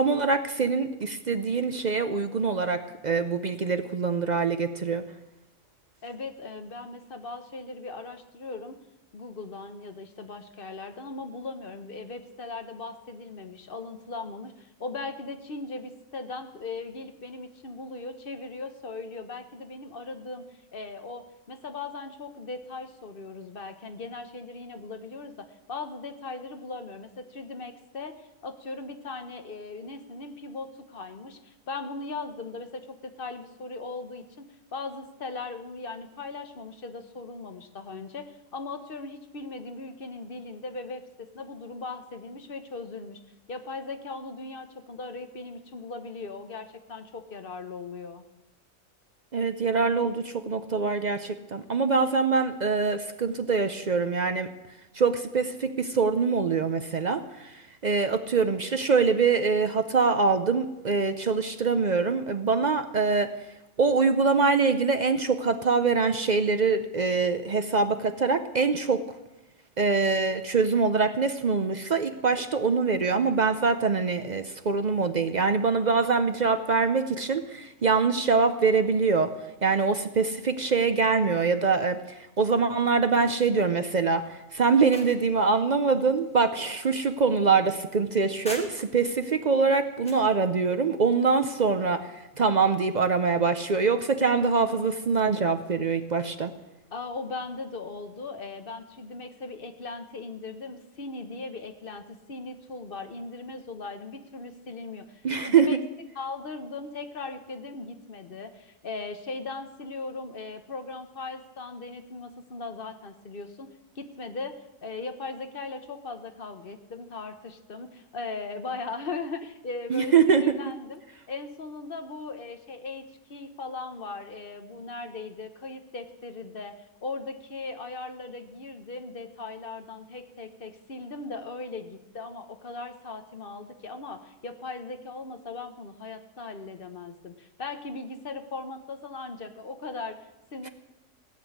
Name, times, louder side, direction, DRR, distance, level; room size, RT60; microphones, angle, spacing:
voice 1, 0.0-5.0 49.3-54.5 54.9-63.3 63.8-69.2 69.8-79.3 79.6-96.5 105.2-105.8 119.9-120.5, right 4 dB, 50° right, 10 dB, 0.5 m, -24 dB
voice 2, 6.0-8.8 9.1-34.5 34.7-43.2 43.5-48.2 96.9-105.8 106.1-113.7 113.9-114.5 114.8-121.0 121.3-123.0 123.3-126.8 127.0-140.2 140.5-140.7, left 3 dB, 45° left, 8 dB, 1.2 m, -38 dB
sound 1, 84.5-89.1 89.5-90.3, equal, 5° left, 1.7 m, -45 dB
16.5 x 6.2 x 9.3 m, 1.0 s
omnidirectional pair, 1.4 m